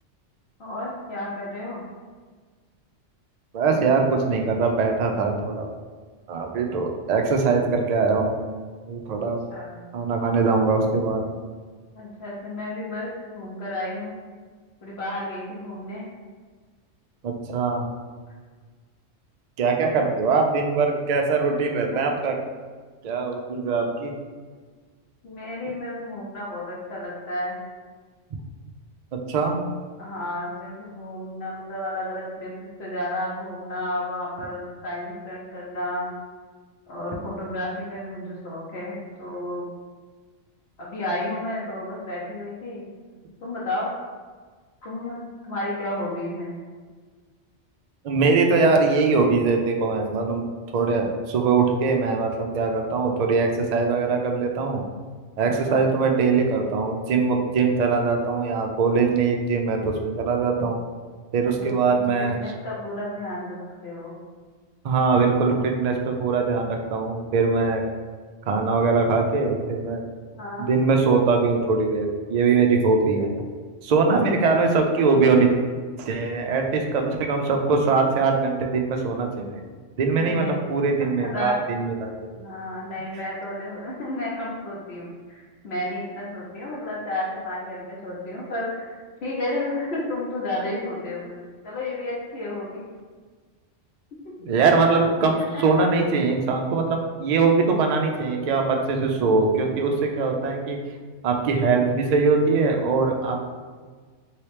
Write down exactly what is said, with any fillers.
और क्या कर रहे हो? बस यार कुछ नहीं कर रहा, बैठा था थोड़ा। अभी तो एक्सरसाइज करके आया हूँ। अभी थोड़ा अच्छा। खाना खाने जाऊंगा उसके बाद। अच्छा अच्छा, मैं भी बस घूम कर आई हूँ। थोड़ी बाहर गई थी घूमने। अच्छा। क्या क्या करते हो आप दिन भर, कैसा रूटीन रहता है आपका? क्या हॉबीज है आपकी? मेरी मेरे को घूमना बहुत अच्छा लगता है। अच्छा। हाँ, जैसे घूमना मतलब अलग अलग प्लेसेस पे जाना, घूमना, वहाँ पर टाइम स्पेंड करना। और फोटोग्राफी का भी मुझे शौक है। तो अभी आई हूँ मैं तो बस बैठी हुई थी। तुम बताओ, तुम तुम्हारी क्या हॉबीज हैं? मेरी तो यार यही हॉबीज है, देखो मैं मतलब थोड़े सुबह उठ के मैं मतलब क्या करता हूँ, थोड़ी एक्सरसाइज वगैरह कर लेता हूँ। एक्सरसाइज तो मैं डेली करता हूँ, जिम जिम चला जाता हूँ, यहाँ कॉलेज में एक जिम है तो उसमें चला जाता हूँ। फिर उसके बाद मैं फिटनेस का पूरा ध्यान रखते हो? हाँ बिल्कुल फिटनेस पे पूरा ध्यान रखता हूँ। फिर मैं खाना वगैरह खा के फिर मैं हाँ। दिन में सोता भी हूँ थोड़ी देर। ये भी मेरी हॉबी है। सोना मेरे ख्याल में सबकी हॉबी होनी चाहिए, एटलीस्ट कम से कम सबको सात से आठ घंटे दिन में सोना चाहिए। दिन में नहीं मतलब पूरे दिन में, रात रात। दिन मिला के। हाँ नहीं, मैं तो देखो मैं कम सोती हूँ। मैं नहीं इतना सोती हूँ, मतलब चार से पांच घंटे सोती हूँ, पर ठीक है तुम तो ज्यादा ही सोते हो फिर। चलो, ये भी अच्छी है हॉबी। यार मतलब कम सोना नहीं चाहिए इंसान को, मतलब ये हॉबी तो बनानी चाहिए कि आप अच्छे से सो, क्योंकि उससे क्या होता है कि आपकी हेल्थ भी सही होती है और आप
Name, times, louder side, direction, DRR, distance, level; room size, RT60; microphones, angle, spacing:
voice 1, 0.6-1.8 9.5-9.8 11.9-14.2 14.8-16.1 19.9-20.1 21.9-22.0 25.2-27.6 30.0-32.5 32.8-36.1 36.9-39.7 40.8-42.8 43.4-43.9 44.8-46.5 55.4-55.8 61.4-64.2 70.4-70.7 74.2-74.5 80.1-80.6 81.2-81.5 82.4-91.4 91.6-92.8 95.5-95.6, left 1 dB, 65° left, -6 dB, 1.0 m, -32 dB
voice 2, 3.5-5.7 6.3-8.3 8.9-9.4 9.9-11.2 17.2-17.9 19.6-22.4 23.0-24.1 29.3-29.6 48.0-50.4 50.7-54.8 55.4-60.8 61.3-62.4 64.8-67.8 68.5-70.0 70.7-73.4 73.8-75.5 76.0-79.6 80.0-82.1 94.4-100.8 101.2-103.4, right 4 dB, 70° right, 3 dB, 0.3 m, -22 dB
3.1 x 3.0 x 3.2 m, 1.5 s
omnidirectional pair, 1.2 m